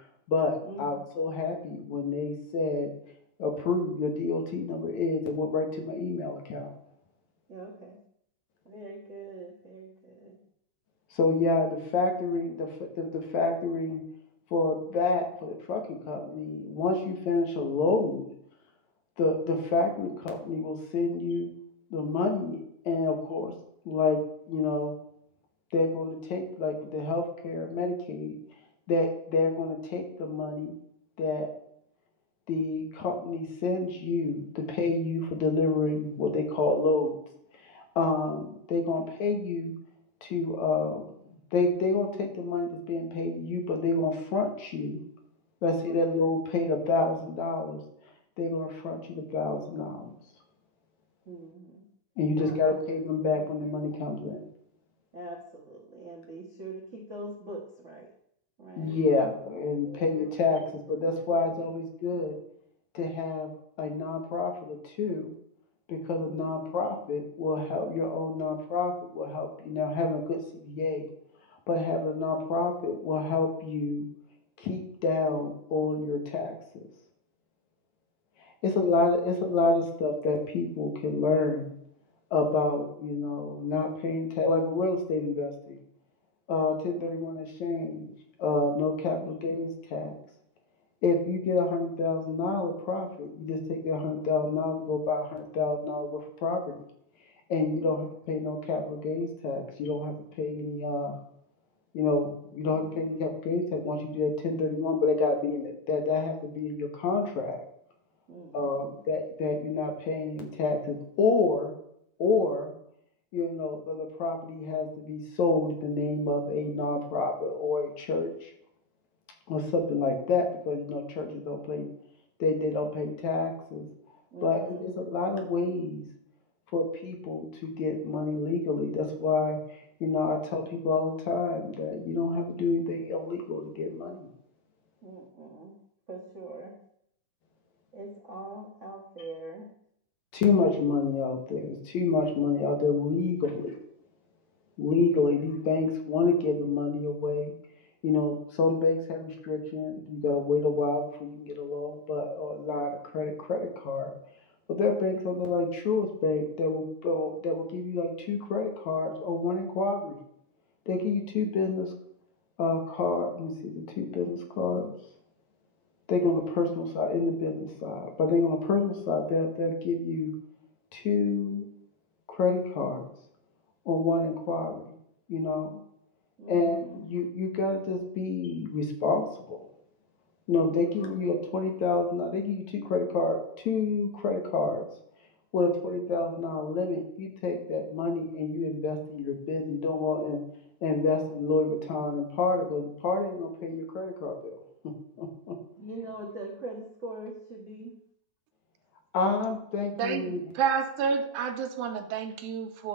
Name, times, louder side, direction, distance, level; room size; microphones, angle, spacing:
voice 1, 0.3-2.9 3.4-6.7 11.1-12.7 13.0-14.0 14.5-18.3 19.2-21.5 21.9-22.6 22.9-23.5 23.9-24.2 24.5-24.9 25.7-28.4 28.9-30.7 31.2-31.5 32.5-37.2 37.7-39.7 40.2-41.0 41.5-45.0 45.6-47.8 48.4-50.1 52.2-54.4 58.8-60.6 60.9-62.3 62.9-63.5 63.8-65.3 65.9-71.1 71.7-74.1 74.6-76.5 78.6-81.7 82.3-85.8 86.5-88.1 88.4-90.2 91.0-96.8 97.5-101.2 101.9-107.6 108.5-111.7 112.2-112.7 113.3-118.5 119.5-121.9 122.4-123.9 124.4-126.1 126.7-129.6 130.0-134.3 140.3-143.7 144.8-147.5 148.0-154.1 154.7-160.2 160.9-161.9 162.6-164.9 166.1-170.3 170.9-171.6 172.3-173.0 173.9-174.8 175.3-175.8 176.5-179.6 180.5-183.4 183.7-184.8 185.5-190.4 190.8-194.6 195.2-195.5 199.1-200.5, left 3 dB, 70° left, 2.7 m, -28 dB
voice 2, 7.5-8.0 8.6-10.4 45.8-46.0 51.3-51.8 52.4-52.8 53.2-53.5 55.1-58.1 58.6-59.0 59.8-60.3 61.3-61.4 66.2-66.5 86.9-87.1 89.2-89.3 89.6-89.7 97.8-97.9 102.6-103.0 108.3-109.0 124.3-124.8 135.0-135.7 136.1-136.7 137.9-139.7 145.2-145.3 166.2-166.4 176.4-177.1 180.7-181.1 181.4-181.5 195.8-198.0, right 2 dB, 55° right, 0.8 m, -43 dB
voice 3, 200.0-202.9, right 6 dB, 80° right, 2.4 m, -30 dB
12.0 x 6.7 x 4.3 m
omnidirectional pair, 3.5 m